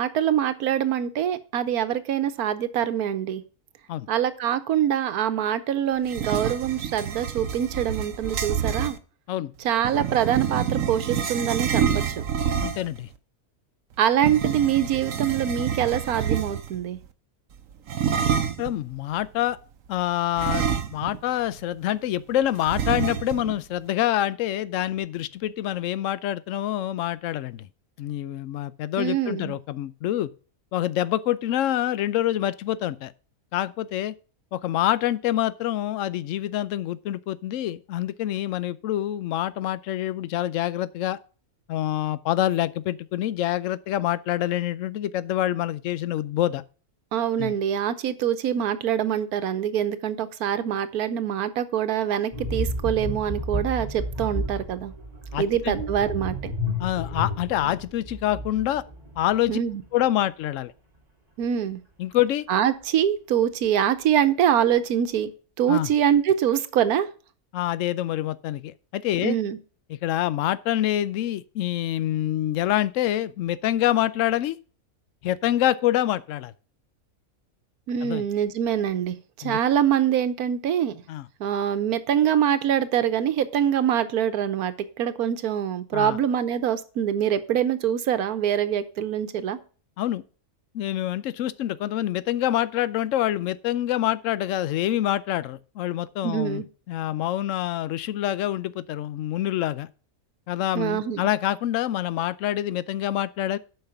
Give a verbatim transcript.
మాటలు మాట్లాడమంటే అది ఎవరికైనా సాధ్యతరమే అండి. అవును. అలా కాకుండా ఆ మాటల్లోని గౌరవం, శ్రద్ధ చూపించడం ఉంటుంది చూసారా? అవును. చాలా ప్రధాన పాత్ర పోషిస్తుందని చెప్పొచ్చు. అంతేనండి. అలాంటిది మీ జీవితంలో మీకెలా సాధ్యమవుతుంది? ఇక్కడ మాట ఆహ్, మాట శ్రద్ధ అంటే ఎప్పుడైనా మాట్లాడినప్పుడే మనం శ్రద్ధగా అంటే దాని మీద దృష్టి పెట్టి మనం ఏం మాట్లాడుతున్నామో మాట్లాడాలండి. ఈ మా పెద్దోళ్ళు హ్మ్. చెప్తుంటారు. ఒక ఇప్పుడు ఒక దెబ్బ కొట్టినా రెండో రోజు మర్చిపోతా ఉంటా. కాకపోతే ఒక మాట అంటే మాత్రం అది జీవితాంతం గుర్తుండిపోతుంది. అందుకని మనం ఎప్పుడు మాట మాట్లాడేటప్పుడు చాలా జాగ్రత్తగా ఆహ్, పదాలు లెక్కపెట్టుకొని జాగ్రత్తగా మాట్లాడాలనేటువంటిది పెద్దవాళ్ళు మనకు చేసిన ఉద్బోధ. హ్మ్. అవునండి. ఆచితూచి మాట్లాడమంటారు. అందుకే ఎందుకంటే ఒకసారి మాట్లాడిన మాట కూడా వెనక్కి తీసుకోలేము అని కూడా చెప్తూ ఉంటారు కదా! ఇది ఆచితూ పెద్దవారి మాటే. ఆ! ఆ అంటే ఆచితూచి కాకుండా ఆలోచించి హ్మ్. కూడా మాట్లాడాలి. హ్మ్. ఇంకోటి ఆచి, తూచి. ఆచి అంటే ఆలోచించి, ఆ! తూచి అంటే చూసుకోనా? ఆ! అదేదో మరి మొత్తానికి. అయితే హ్మ్. ఇక్కడ మాటలనేది ఈ హ్మ్, ఎలా అంటే మితంగా మాట్లాడాలి, హితంగా కూడా మాట్లాడాలి. హ్మ్. అర్థమైందా? నిజమేనండి. మి చాలామందేంటంటే ఆ! ఆహ్, మితంగా మాట్లాడతారు గానీ, హితంగా మాట్లాడరనమాట. ఇక్కడ కొంచెం ఆ! ప్రాబ్లమ్ అనేదొస్తుంది. మీరెప్పుడైనా చూసారా వేరే వ్యక్తుల నుంచి ఇలా? అవును. నేను అంటే చూస్తుంటా కొంతమంది మితంగా మాట్లాడడం అంటే వాళ్ళు మితంగా మాట్లాడడం కాదు అసలేమీ మాట్లాడరు. వాళ్ళు మొత్తం హ్మ్. ఆహ్, మౌన ఋషుల్లాగా ఉండిపోతారు. మునుల్లాగా. కదా! హ్మ్. ఆహా! అలా కాకుండా మనం మాట్లాడేది మితంగా మాట్లాడాలి.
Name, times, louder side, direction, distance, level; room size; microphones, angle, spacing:
voice 1, 0.0-3.4 4.1-9.0 9.6-12.2 14.0-17.0 29.0-29.5 47.1-54.9 55.4-56.5 59.5-59.8 61.4-61.8 62.5-65.3 65.6-67.1 69.2-69.6 77.9-81.0 81.4-89.6 96.2-96.6 100.7-101.2, right 9 dB, 90° right, 1.3 m, -24 dB
sound 1, 6.0-9.0 9.8-13.0 14.2-16.8 17.9-18.7 20.4-21.3 21.6-21.7 22.7-23.5, right 8 dB, 65° right, 1.2 m, -27 dB
voice 2, 12.6-13.1 18.6-19.6 19.9-27.7 28.0-30.3 30.7-33.1 33.5-34.1 34.5-41.2 41.7-46.6 47.4-47.5 55.3-55.8 56.8-58.8 59.2-59.6 59.9-60.7 62.0-62.5 65.7-65.9 67.5-69.4 69.9-74.6 75.2-76.5 78.0-78.2 79.4-79.6 81.1-81.3 85.9-86.2 90.0-90.2 90.7-99.9 100.5-103.6, left 13 dB, 65° left, 0.9 m, -26 dB
sound 2, 52.3-59.7 60.0-60.2, left 1 dB, 25° right, 2.8 m, -32 dB
8.7 x 5.8 x 5.7 m
omnidirectional pair, 1.5 m